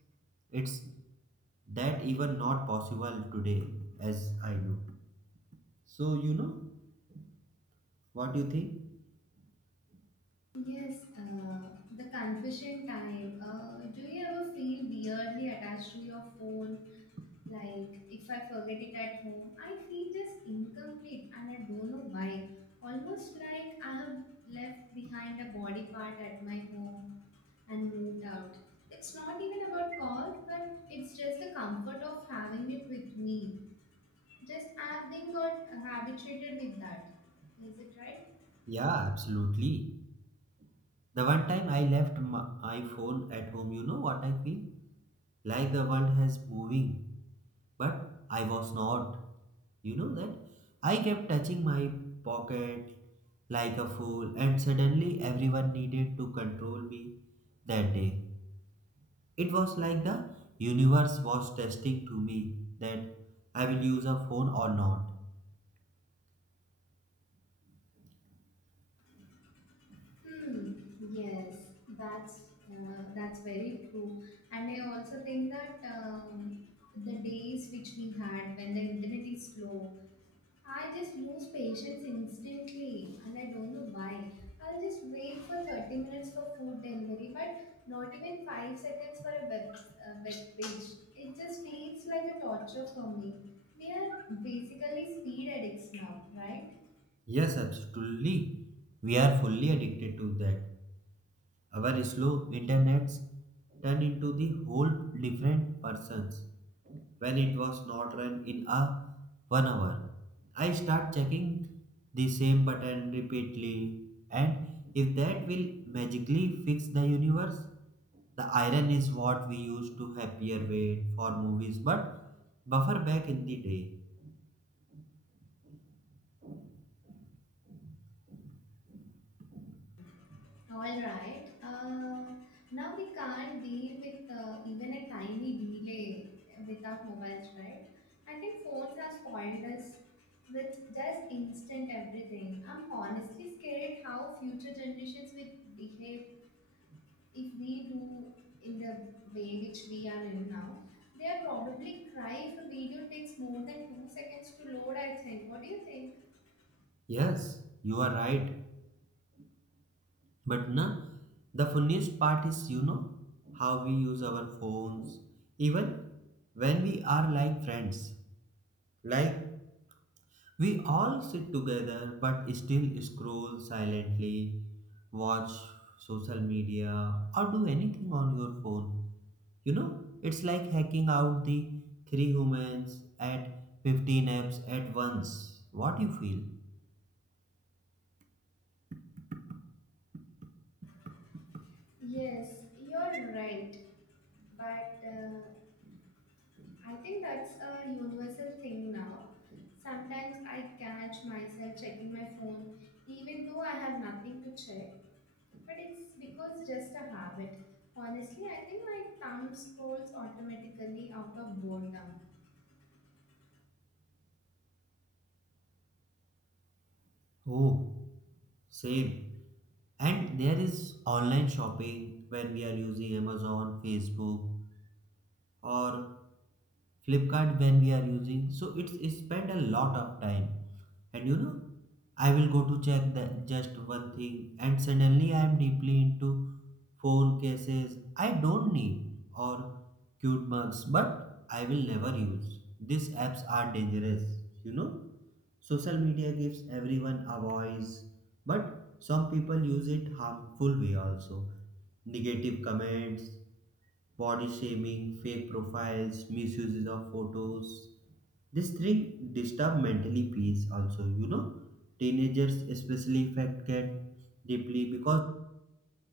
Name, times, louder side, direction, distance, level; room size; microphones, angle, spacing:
voice 1, 0.5-0.9 1.7-4.8 5.9-6.7 7.1-7.2 8.1-8.8 38.7-39.9 41.1-44.7 45.4-47.0 47.8-49.1 49.8-50.4 50.8-52.9 53.5-57.1 57.7-58.2 59.4-60.3 60.6-62.5 62.8-63.1 63.5-65.1 69.2-69.3 97.3-98.5 99.0-100.7 101.7-103.2 103.7-106.4 106.9-109.0 109.5-110.0 110.5-111.6 112.1-114.0 114.3-114.7 114.9-117.7 118.4-122.1 122.7-123.9 124.2-124.3 124.9-125.0 125.7-125.8 126.4-126.7 127.2-127.3 127.7-128.0 128.3-128.4 128.9-129.0 129.5-129.8 157.1-157.6 157.8-158.6 160.5-161.0 161.5-163.1 163.5-165.2 165.6-166.0 166.6-168.1 169.0-169.5 170.6-174.5 175.1-175.8 176.1-179.0 179.7-181.7 182.1-183.5 183.8-186.5 195.9-196.0 196.6-196.8 199.5-199.7 217.5-217.9 218.7-219.2 220.0-224.5 225.6-226.1 227.1-230.6 231.1-231.6 232.2-236.5 237.0-239.0 239.3-239.7 240.2-242.5 242.8-244.2 244.6-245.0 245.7-248.0 248.5-251.5 252.1-253.3 254.2-257.8 258.5-261.5 262.0-263.9 264.4-265.2, right 2 dB, 35° right, 0.5 m, -31 dB
voice 2, 10.5-17.0 17.4-22.5 22.8-27.1 27.3-33.6 34.3-38.5 69.3-69.4 69.9-79.9 80.6-93.4 93.7-96.7 130.0-140.0 140.4-146.3 147.3-148.3 148.6-156.1 190.8-191.3 191.6-193.9 194.5-195.5 196.8-199.4 199.8-204.9 205.6-207.7 207.9-212.2, left 1 dB, 65° left, 1.4 m, -41 dB
6.7 x 5.7 x 3.5 m
head